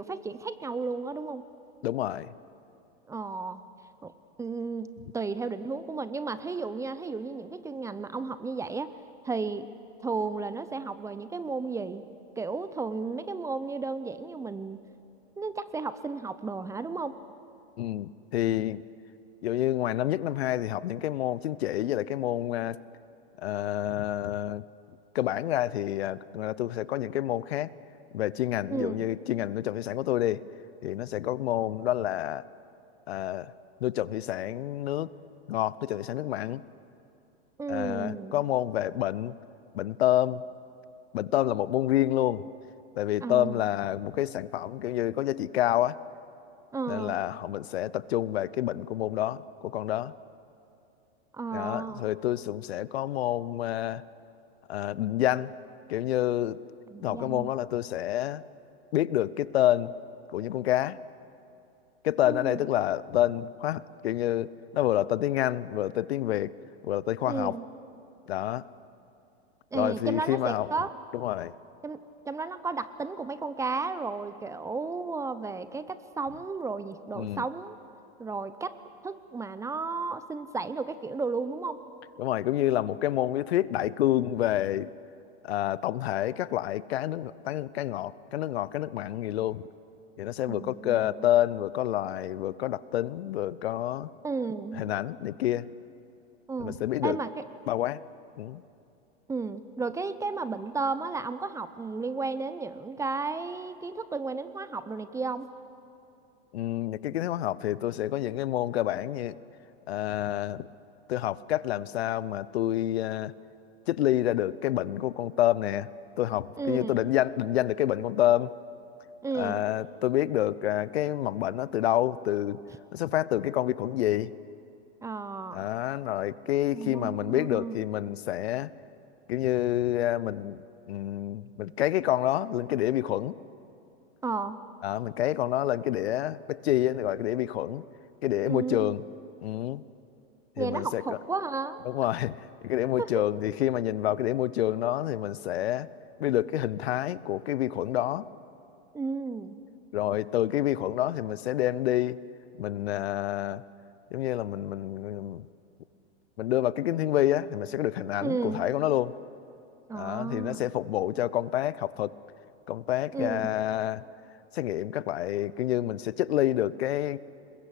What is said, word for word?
phát triển khác nhau luôn á, đúng không? Đúng rồi. Ờ, um, tùy theo định hướng của mình. Nhưng mà thí dụ nha, thí dụ như những cái chuyên ngành mà ông học như vậy á, thì thường là nó sẽ học về những cái môn gì? Kiểu thường mấy cái môn như đơn giản như mình, nó chắc sẽ học sinh học đồ hả, đúng không? Ừ, thì ví dụ như ngoài năm nhất, năm hai thì học những cái môn chính trị với lại cái môn uh, uh, cơ bản ra thì uh, tôi sẽ có những cái môn khác về chuyên ngành. Ví dụ ừ. như chuyên ngành nuôi trồng thủy sản của tôi đi, thì nó sẽ có môn đó là uh, nuôi trồng thủy sản nước ngọt, nuôi trồng thủy sản nước mặn. ừ. uh, Có môn về bệnh, bệnh tôm. Bệnh tôm là một môn riêng luôn, tại vì tôm à. là một cái sản phẩm kiểu như có giá trị cao á, à. nên là họ mình sẽ tập trung về cái bệnh của môn đó, của con đó. à. Đó, rồi tôi cũng sẽ có môn uh, uh, định danh, kiểu như học cái môn đó là tôi sẽ biết được cái tên của những con cá. Cái tên ở đây tức là tên hóa học, kiểu như nó vừa là tên tiếng Anh, vừa là tên tiếng Việt, vừa là tên khoa ừ. học. Đó. Rồi ừ, thì khi mà học có, đúng rồi, trong, trong đó nó có đặc tính của mấy con cá, rồi kiểu về cái cách sống, rồi nhiệt độ ừ. sống, rồi cách thức mà nó sinh sản, rồi các kiểu đồ luôn, đúng không? Đúng rồi, cũng như là một cái môn lý thuyết đại cương về à, tổng thể các loại cá nước cá, cá ngọt, cá nước ngọt, cá nước mặn gì luôn. Thì nó sẽ vừa có cơ, tên, vừa có loài, vừa có đặc tính, vừa có ừ. hình ảnh này kia. ừ. Mình sẽ biết Ê, được cái... bao quát. ừ. Ừ. Rồi cái cái mà bệnh tôm á là ông có học liên quan đến những cái kiến thức liên quan đến hóa học đồ này kia không? Ừ, những cái kiến thức hóa học thì tôi sẽ có những cái môn cơ bản như à, tôi học cách làm sao mà tôi à, chích ly ra được cái bệnh của con tôm nè. Tôi học ừ. như tôi định danh định danh được cái bệnh con tôm. ừ. à, tôi biết được à, cái mầm bệnh nó từ đâu, từ nó xuất phát từ cái con vi khuẩn gì. à. À, rồi cái khi mà mình biết được thì mình sẽ kiểu như mình mình cấy cái con đó lên cái đĩa vi khuẩn. ờ. À, mình cấy con đó lên cái đĩa Becchi ấy, gọi cái đĩa vi khuẩn, cái đĩa ừ. môi trường. ừ. Thì nghe nó học thuật quá hả? Đúng rồi, cái đĩa môi trường thì khi mà nhìn vào cái đĩa môi trường đó thì mình sẽ biết được cái hình thái của cái vi khuẩn đó. ừ. Rồi từ cái vi khuẩn đó thì mình sẽ đem đi mình à, giống như là mình mình mình đưa vào cái kính hiển vi á, thì mình sẽ có được hình ảnh ừ. cụ thể của nó luôn. Đó, à. thì nó sẽ phục vụ cho công tác học thuật, công tác ừ. uh, xét nghiệm các loại, kiểu như mình sẽ chích ly được cái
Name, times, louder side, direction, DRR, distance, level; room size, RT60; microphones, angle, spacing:
voice 1, 0.0-1.4 3.1-3.6 4.0-4.1 4.4-4.9 5.1-8.9 9.2-9.7 10.0-12.0 12.4-14.8 15.4-17.2 28.7-29.1 37.6-38.4 43.2-43.6 46.7-47.2 51.3-52.0 56.9-57.5 62.2-62.6 67.3-67.7 69.7-70.9 71.8-72.0 72.2-77.8 78.2-78.8 79.0-81.8 90.5-91.3 94.2-94.8 96.5-96.8 97.0-97.4 99.3-105.5 116.6-117.0 119.2-119.6 125.0-125.7 126.7-127.8 134.2-134.6 138.4-139.0 140.6-141.8 143.0-143.2 148.9-149.6 158.2-158.7 159.9-160.7 163.1-163.4, right 4 dB, 10° right, 13 dB, 0.6 m, -33 dB
voice 2, 1.8-2.3 17.8-18.8 19.4-22.8 23.4-24.6 25.1-27.7 28.1-30.5 30.8-32.4 33.1-33.5 33.8-35.1 35.5-36.6 37.7-39.3 39.7-40.4 41.1-42.4 42.9-46.0 46.9-50.1 51.5-54.0 54.7-55.5 55.9-56.6 57.0-58.4 58.9-59.9 60.3-61.0 62.0-66.5 66.8-67.6 68.3-68.6 69.7-70.7 71.1-71.5 77.2-77.4 82.2-84.9 85.4-89.7 90.2-94.1 94.7-95.7 96.6-97.2 97.7-98.0 98.4-98.6 106.5-109.4 109.9-110.7 111.1-113.3 113.9-115.9 116.2-118.5 119.3-122.6 122.9-124.3 125.5-128.7 129.3-130.6 130.9-133.4 134.8-137.8 138.2-139.0 139.4-139.8 140.6-141.0 141.8-145.9 146.2-148.3 149.9-152.2 152.6-153.6 154.1-155.5 156.4-159.1 159.9-162.1 162.7-164.0 164.5-167.2, left 13 dB, 70° left, 19 dB, 0.8 m, -28 dB
27.0 x 21.5 x 8.4 m, 2.7 s
hypercardioid pair, 125°, 33 cm